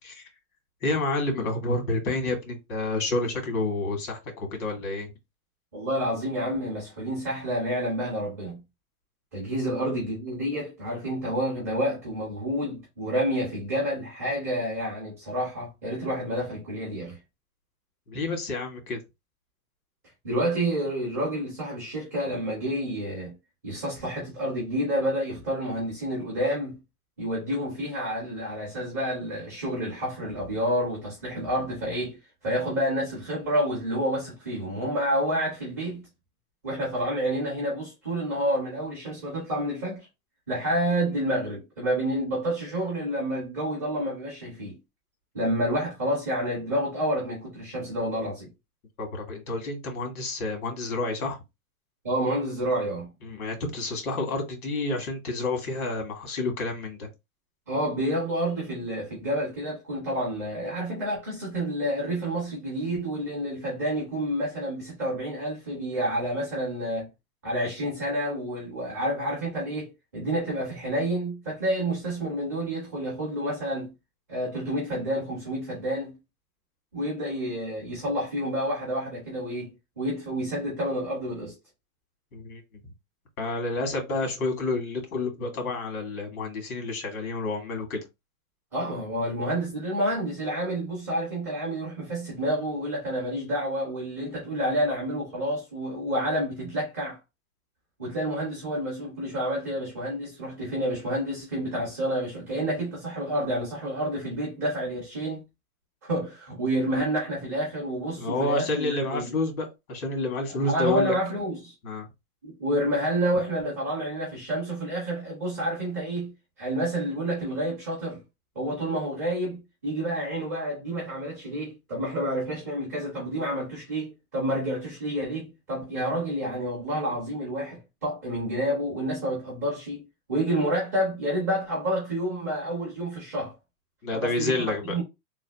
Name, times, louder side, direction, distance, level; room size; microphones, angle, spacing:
voice 1, 0.8-5.1 18.1-19.0 49.0-51.4 53.2-57.1 82.3-82.6 83.4-88.0 108.2-111.1 111.8-112.1 134.0-134.9, left 2 dB, 80° left, 1.7 m, -29 dB
voice 2, 5.7-8.6 9.3-17.2 20.2-23.3 23.6-26.8 27.2-36.0 36.6-40.1 40.5-44.8 45.3-48.5 52.0-53.1 57.7-67.1 67.4-73.9 74.3-76.2 76.9-81.5 88.7-97.2 98.0-105.4 106.0-109.3 110.6-111.7 112.4-116.3 116.6-118.2 118.5-130.0 130.3-133.5 134.1-135.0, right 1 dB, 15° right, 0.4 m, -29 dB
3.2 x 2.6 x 2.8 m
supercardioid pair, 175°, 43 cm